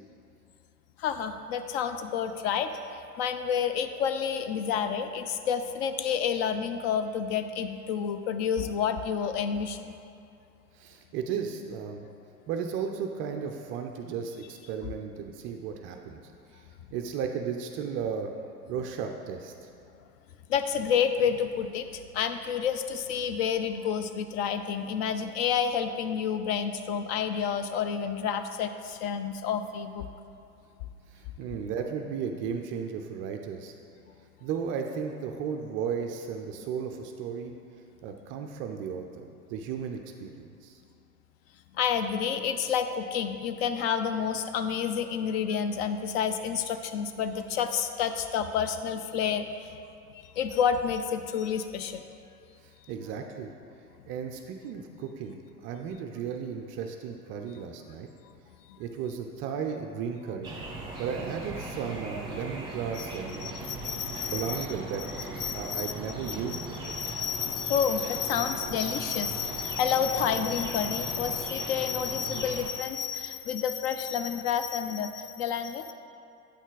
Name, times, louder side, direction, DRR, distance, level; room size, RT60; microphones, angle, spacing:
voice 1, 1.0-9.9 20.5-30.1 41.8-49.7 50.4-52.1 58.7-58.8 63.0-63.1 63.4-64.6 65.1-65.9 66.2-75.9, left 7 dB, 45° left, 9 dB, 0.4 m, -29 dB
voice 2, 10.7-12.0 12.5-16.2 16.5-18.3 18.7-19.5 31.1-33.8 34.4-37.5 38.0-40.8 52.6-53.5 54.1-58.1 58.8-60.5 61.0-63.6 64.1-67.0, right 7 dB, 30° right, 4 dB, 0.4 m, -35 dB
sound 1, 60.4-72.7, right 2 dB, 10° right, 1.3 m, -39 dB
8.3 x 6.1 x 3.9 m, 2.6 s
figure-of-eight pair, 85°, 47 cm